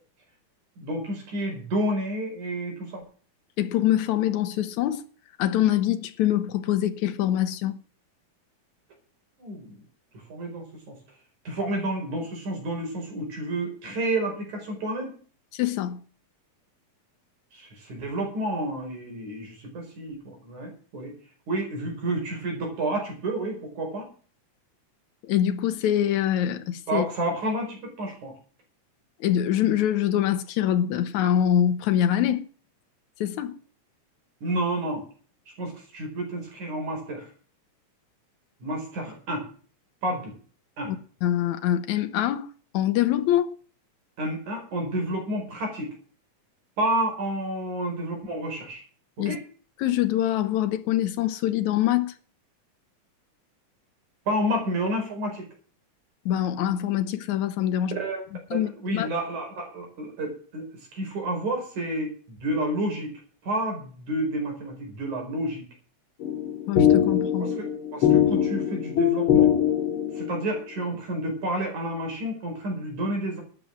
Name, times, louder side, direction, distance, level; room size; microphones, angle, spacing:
voice 1, 0.8-3.0 9.4-9.8 10.1-11.0 11.4-15.1 17.5-21.1 21.5-24.1 26.9-28.3 34.4-35.0 35.6-37.3 38.6-39.4 40.0-40.3 40.8-40.9 44.2-45.9 46.8-48.8 49.3-49.4 54.3-55.5 58.0-58.2 58.5-63.1 63.4-65.7 67.4-67.5 67.9-69.5 70.1-73.4, right 1 dB, 70° right, 6.4 m, -30 dB
voice 2, 3.6-5.0 5.4-7.8 15.5-16.0 25.2-27.1 29.2-32.4 33.2-33.6 40.9-41.0 41.2-42.5 42.7-43.5 49.2-49.4 49.8-52.1 56.3-58.0 58.5-59.1 66.7-67.6, left 11 dB, 75° left, 2.4 m, -24 dB
sound 1, 66.2-70.5, left 10 dB, 45° left, 2.6 m, -22 dB
12.5 x 9.0 x 7.5 m
omnidirectional pair, 3.5 m